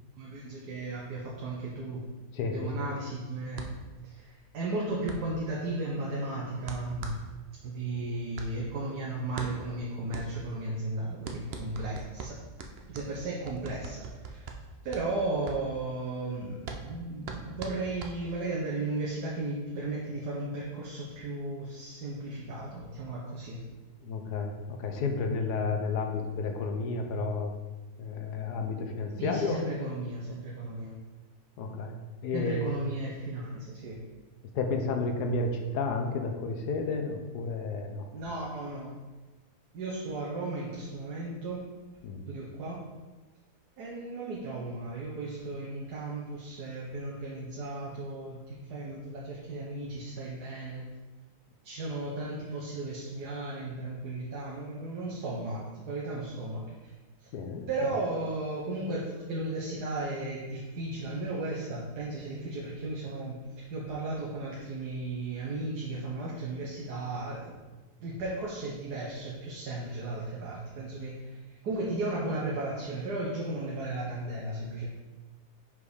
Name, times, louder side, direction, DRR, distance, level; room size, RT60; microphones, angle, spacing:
voice 1, 0.2-2.0 2.5-3.7 4.0-7.1 7.6-12.4 12.9-14.5 14.8-23.6 29.2-31.0 32.3-34.0 38.1-38.9 39.7-41.6 42.3-42.8 43.8-50.8 51.6-56.9 57.2-57.3 57.7-63.4 63.7-67.5 68.0-74.9, right 2 dB, 80° right, -4 dB, 1.6 m, -35 dB
voice 2, 2.3-2.9 24.0-27.5 28.0-29.6 31.6-32.7 34.5-38.1 42.0-42.2 57.3-57.7, left 3 dB, 80° left, 4 dB, 1.4 m, -31 dB
sound 1, 3.6-18.7, right 4 dB, 55° right, 0.7 m, -43 dB
5.4 x 5.1 x 4.9 m, 1.2 s
omnidirectional pair, 1.7 m